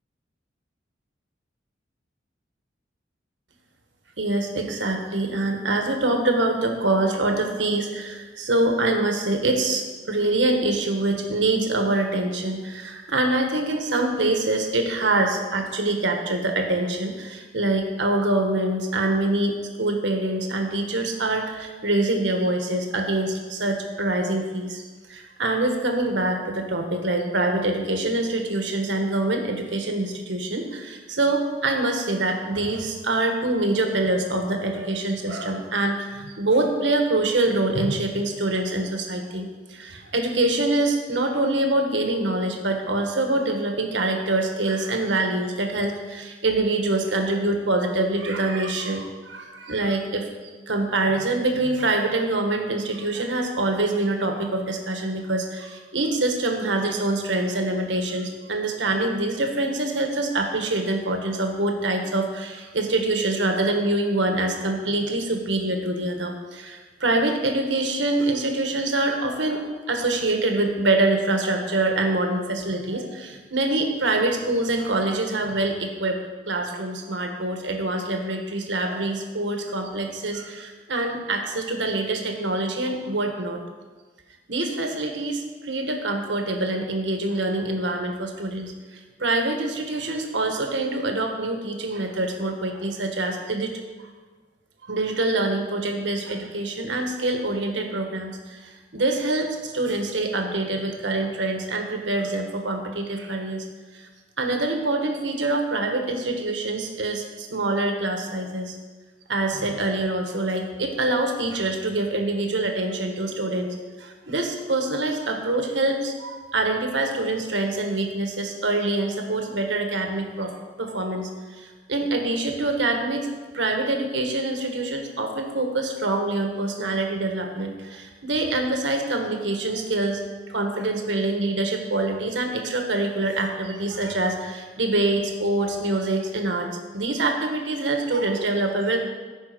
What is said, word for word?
Yes, exactly. And as you talked about the cost or the fees, so I must say it's really an issue which needs our attention. And I think in some places it has actually captured the attention. Like our governments and many school parents and teachers are raising their voices against such rising fees. And if coming back to the topic like private education institutions and government education institution, so I must say that these are two major pillars of the education system and both play a crucial role in shaping students and society. Education is not only about gaining knowledge but also about developing character, skills, and values that help individuals contribute positively to the nation. Like if comparison between private and government institution has always been a topic of discussion because each system has its own strengths and limitations. Understanding these differences helps us appreciate the importance of both types of institutions rather than viewing one as completely superior to the other. Private education institutions are often associated with better infrastructure and modern facilities. Many private schools and colleges have well equipped classrooms, smart boards, advanced laboratories, libraries, sports complexes, and access to the latest technology and whatnot. These facilities create a comfortable and engaging learning environment for students. Private institutions also tend to adopt new teaching methods more quickly, such as digit- digital learning, project based education, and skill oriented programs. This helps students stay updated with current trends and prepares them for competitive careers. Another important feature of private institutions is smaller class sizes. As said earlier, also, like it allows teachers to give individual attention to students. This personalized approach helps identify students' strengths and weaknesses early and supports better academic prof- performance. In addition to academics, private education institutions often focus strongly on personality development. They emphasize communication skills, confidence building, leadership qualities, and extracurricular activities such as debates, sports, music, and arts. These activities help students develop a well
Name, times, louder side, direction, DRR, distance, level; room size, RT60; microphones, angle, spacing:
voice 1, 4.2-83.6 84.5-93.8 94.9-103.6 103.9-104.1 104.4-108.8 109.3-121.3 121.6-123.3 123.5-130.2 130.5-139.0, right 2 dB, 75° right, 4 dB, 1.4 m, -25 dB
14.0 x 5.3 x 5.1 m, 1.4 s
head